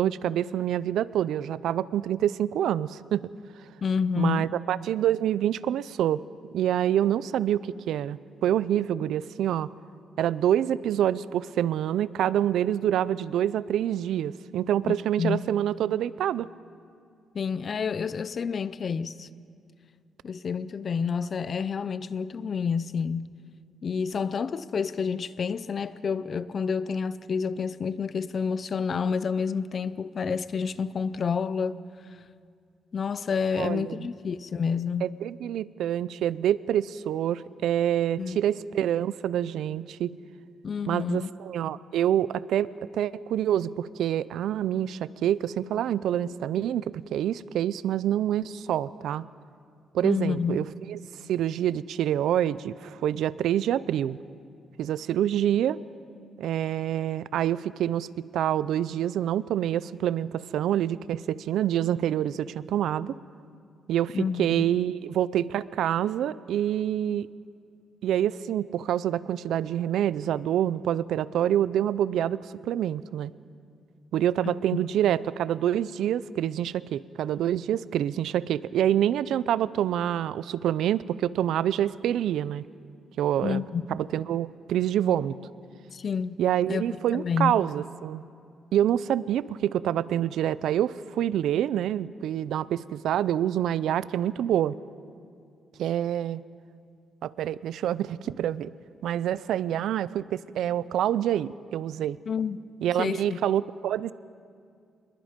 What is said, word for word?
dor de cabeça na minha vida toda, e eu já estava com trinta e cinco anos. Mas a Uhum. partir de dois mil e vinte começou. E aí eu não sabia o que que era. Foi horrível, guria, assim, ó. Era dois episódios por semana e cada um deles durava de dois a três dias. Então praticamente era a semana toda deitada. Sim, é, eu, eu, eu sei bem o que é isso. Eu sei muito bem. Nossa, é realmente muito ruim, assim. E são tantas coisas que a gente pensa, né? Porque eu, eu- quando eu tenho as crises, eu penso muito na questão emocional, mas ao mesmo tempo parece que a gente não controla. Nossa, é, é muito Olha, difícil mesmo. é debilitante, é depressor, é, tira a esperança da gente. Mas Uhum. assim, ó, eu até, até é curioso, porque ah, a minha enxaqueca, eu sempre falo, ah, intolerância histamínica, porque é isso, porque é isso, mas não é só, tá? Por exemplo, eu Uhum. fiz cirurgia de tireoide, foi dia três de abril. Fiz a cirurgia, é, aí eu fiquei no hospital dois dias, eu não tomei a suplementação ali de quercetina, dias anteriores eu tinha tomado, e eu Uhum. fiquei, voltei para casa e, e aí assim, por causa da quantidade de remédios, a dor no pós-operatório, eu dei uma bobeada com o suplemento, né? Por eu estava tendo Uhum. direto, a cada dois dias, crise de enxaqueca, cada dois dias, crise de enxaqueca. E aí nem adiantava tomar o suplemento, porque eu tomava e já expelia, né? Que eu eh, acabo Uhum. tendo crise de vômito. Sim, E eu aí foi um também. caos, assim. E eu não sabia por que que eu estava tendo direto. Aí eu fui ler, né? Fui dar uma pesquisada, eu uso uma I A que é muito boa, que é... Ó, peraí, deixa eu abrir aqui para ver. Mas essa I A, eu fui pesquisar, é o Cláudia aí, eu usei. Hum, E ela sei, me sei. falou que pode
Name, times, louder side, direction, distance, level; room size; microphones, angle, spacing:
voice 1, 0.0-3.3 4.2-6.3 6.5-9.7 10.2-16.5 33.6-34.1 35.0-40.1 40.9-49.2 49.9-51.0 51.3-54.2 54.8-55.8 56.4-58.1 58.3-63.2 63.9-67.3 68.0-73.3 74.1-82.6 83.2-83.6 83.9-85.3 86.4-88.2 88.7-94.8 95.8-96.4 97.2-98.7 99.0-102.2 102.8-104.1, right 11 dB, 90° right, 0.5 m, -26 dB
voice 2, 3.8-4.5 14.8-15.5 17.3-19.3 20.2-23.3 23.8-31.8 32.9-35.1 38.2-38.4 40.6-41.3 50.0-50.6 64.1-64.5 74.4-74.5 83.4-83.9 85.9-86.4 86.7-86.8 87.1-87.6 102.3-102.6 103.0-103.4, left 6 dB, 35° left, 0.5 m, -29 dB
25.5 x 21.5 x 5.2 m
wide cardioid pair, 175°, 0 cm